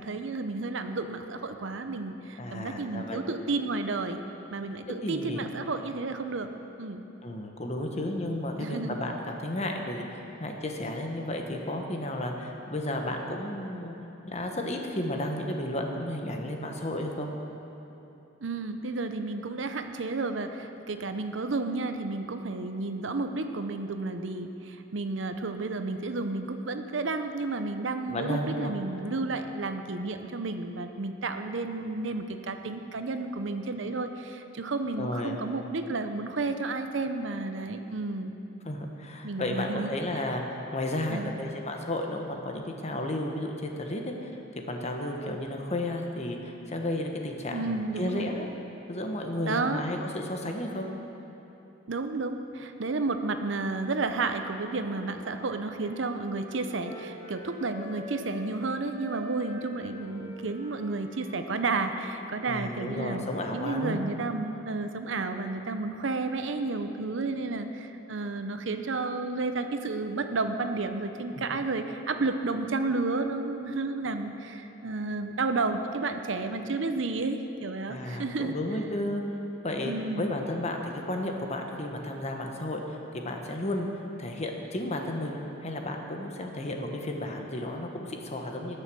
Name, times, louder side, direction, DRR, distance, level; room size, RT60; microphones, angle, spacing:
voice 1, 0.0-4.2 4.5-6.5 6.8-7.0 8.6-9.0 18.4-38.3 39.2-40.0 41.1-41.3 47.5-48.3 49.4-49.9 51.9-63.3 63.5-78.5 79.9-80.3, right 3 dB, 65° right, 8 dB, 0.7 m, -32 dB
voice 2, 2.4-3.2 4.9-5.5 7.2-13.9 14.2-17.3 28.1-28.7 35.0-35.4 38.6-44.3 44.7-48.5 48.9-50.9 62.5-64.0 71.3-71.6 77.9-79.2 79.6-83.9 84.2-88.8, left 1 dB, 35° left, 2 dB, 1.2 m, -33 dB
Wind instrument woodwind instrument, 54.6-58.5 58.9-63.2, equal, 55° left, 3.2 m, -46 dB
20.0 x 6.8 x 6.2 m, 3.0 s
head